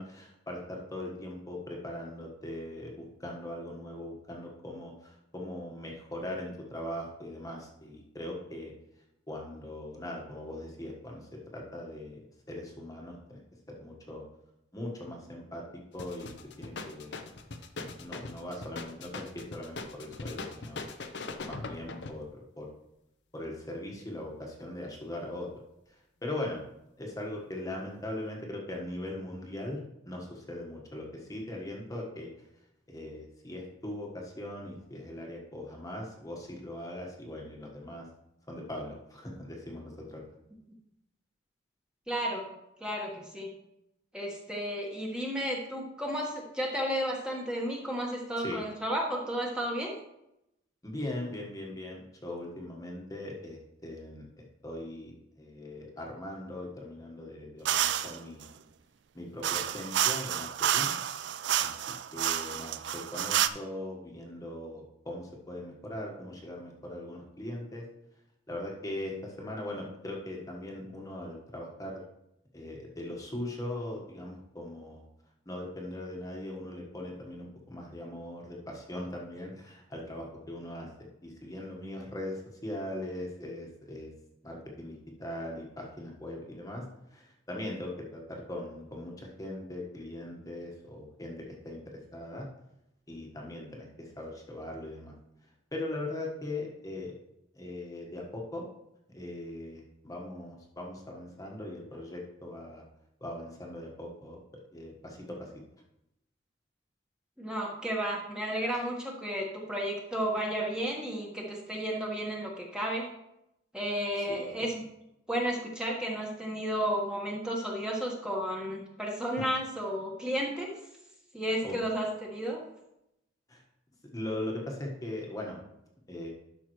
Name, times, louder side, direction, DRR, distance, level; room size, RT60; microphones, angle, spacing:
voice 1, 0.0-8.7 9.3-12.2 12.5-13.4 13.8-14.2 14.7-15.6 15.9-17.2 17.8-20.8 21.4-22.7 23.3-25.5 25.9-26.6 27.0-32.3 32.9-38.1 38.5-40.2 48.4-48.6 50.8-54.3 54.6-58.6 59.1-60.9 61.6-61.7 62.1-67.8 68.5-72.0 72.5-75.1 75.5-84.1 84.4-86.8 87.1-92.5 93.1-95.1 95.7-97.1 97.6-98.6 99.1-102.8 103.2-104.4 104.7-105.6 108.7-108.8 114.3-114.5 119.4-119.5 121.6-121.8 123.5-123.6 124.1-125.6 126.1-126.3, left 1 dB, 20° left, -1 dB, 1.3 m, -40 dB
sound 1, 15.9-22.2, left 3 dB, 65° left, 0.7 m, -41 dB
voice 2, 42.1-42.4 42.8-43.5 44.1-49.9 107.4-113.1 113.7-114.8 115.3-120.7 121.3-122.6, equal, 5° right, -2 dB, 1.4 m, -33 dB
sound 2, 57.7-58.2 59.4-63.5, right 10 dB, 70° right, 0.4 m, -29 dB
12.0 x 5.9 x 3.1 m, 0.84 s
head